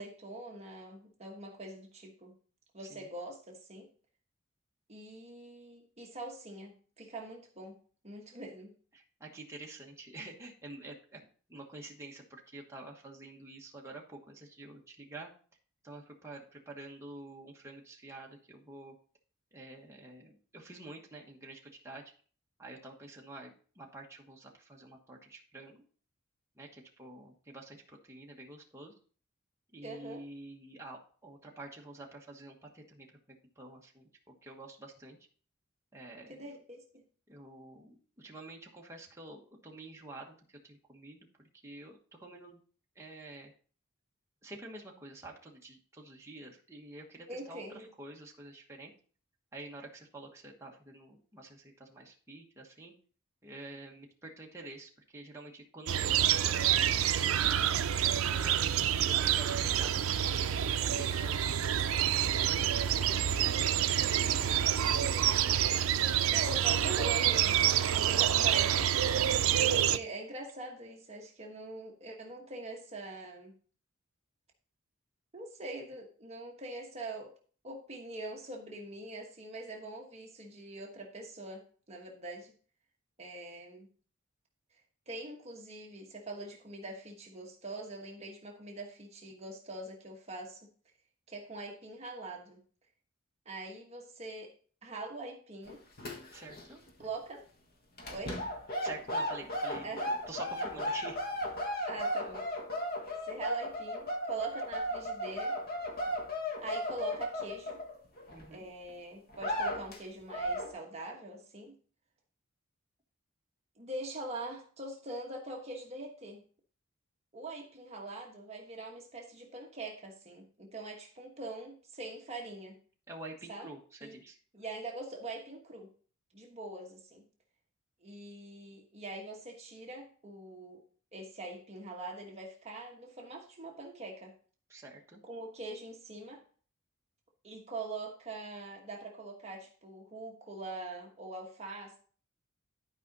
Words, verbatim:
azeitona, alguma coisa do tipo que você Sim. gosta, assim. E, e salsinha. Fica muito bom. Muito mesmo. Ah, que interessante. É, é- é uma coincidência, porque eu tava fazendo isso agora há pouco, antes de eu te ligar. Tava prepa- preparando um frango desfiado que eu vou. é, Eu fiz muito, né, em grande quantidade. Aí eu tava pensando, ah, uma parte eu vou usar pra fazer uma torta de frango, né, que é tipo, tem bastante proteína, é bem gostoso. Aham. E a outra parte eu vou usar pra fazer um patê também pra comer com pão, assim, tipo, que eu gosto bastante. Que É, delícia. Eu, ultimamente eu confesso que eu, eu tô meio enjoado do que eu tenho comido, porque eu tô comendo é, sempre a mesma coisa, sabe? Todo dia, todos os dias. E eu queria testar outras Entendo. coisas, coisas diferentes. Aí na hora que você falou que você tava fazendo umas receitas mais fit, assim, é, me despertou interesse, porque geralmente quando eu Não, qual que foi? Amiga, pera. E é engraçado isso, acho que eu não, eu não tenho essa, não sei, do- não tenho essa opinião sobre mim, assim, mas é bom ouvir isso de outra pessoa, na verdade. É, tem, inclusive, você falou de comida fit gostosa, eu lembrei de uma comida fit gostosa que eu faço, que é com aipim ralado. Aí você rala o aipim, certo, coloca... Oi? certo, não, falei, falei, É? tô só confirmando aqui. Ah, tá bom. Você rala o aipim, coloca na frigideira, aí coloca queijo. Uhum. É, pode colocar um queijo mais saudável, assim. Deixa lá tostando até o queijo derreter. O aipim ralado vai virar uma espécie de panqueca, assim. Então é tipo um pão sem farinha, É o aipim sabe? cru, você E, disse. e ainda gosto. O aipim cru, de boas, assim. E, e aí você tira o, esse aipim ralado, ele vai ficar no formato de uma panqueca, Certo. com o queijo em cima. E coloca, dá pra colocar tipo rúcula ou alface,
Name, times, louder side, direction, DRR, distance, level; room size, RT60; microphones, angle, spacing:
voice 1, 0.0-2.3 2.7-3.9 4.9-7.8 8.0-8.7 29.8-30.2 36.3-37.0 47.3-47.9 65.0-65.4 66.3-68.9 69.5-73.6 75.3-77.3 77.6-82.5 83.2-83.9 85.1-90.7 91.3-92.6 93.4-94.5 94.8-95.8 97.0-97.5 98.1-98.4 99.8-100.1 101.9-102.5 103.2-105.6 106.6-107.8 108.5-111.8 113.8-116.4 117.3-122.8 123.5-123.7 124.0-124.2 124.5-125.9 126.3-127.2 128.0-130.8 131.1-134.3 135.2-136.4 137.4-142.0, right 2 dB, 30° right, 0 dB, 1.2 m, -43 dB
voice 2, 8.9-11.2 11.5-15.3 15.8-18.9 19.5-22.0 22.6-25.8 26.6-28.9 29.7-33.1 33.6-34.1 34.4-35.2 35.9-36.5 37.3-40.4 40.6-41.3 41.6-42.6 42.9-43.5 44.4-48.9 49.5-52.9 53.4-56.1 56.5-57.8 58.3-64.7 96.3-96.8 98.8-100.0 100.3-101.2 108.3-108.6 123.1-124.4 134.7-135.2, right 2 dB, 15° right, -2 dB, 1.3 m, -48 dB
sound 1, 55.9-70.0, right 10 dB, 75° right, 0.5 m, -28 dB
sound 2, 95.7-96.6 96.9-97.1 98.0-108.5 108.9-109.0 109.3-110.0 110.3-110.7, equal, 45° left, 1.3 m, -35 dB
11.5 x 5.0 x 4.1 m, 0.43 s
head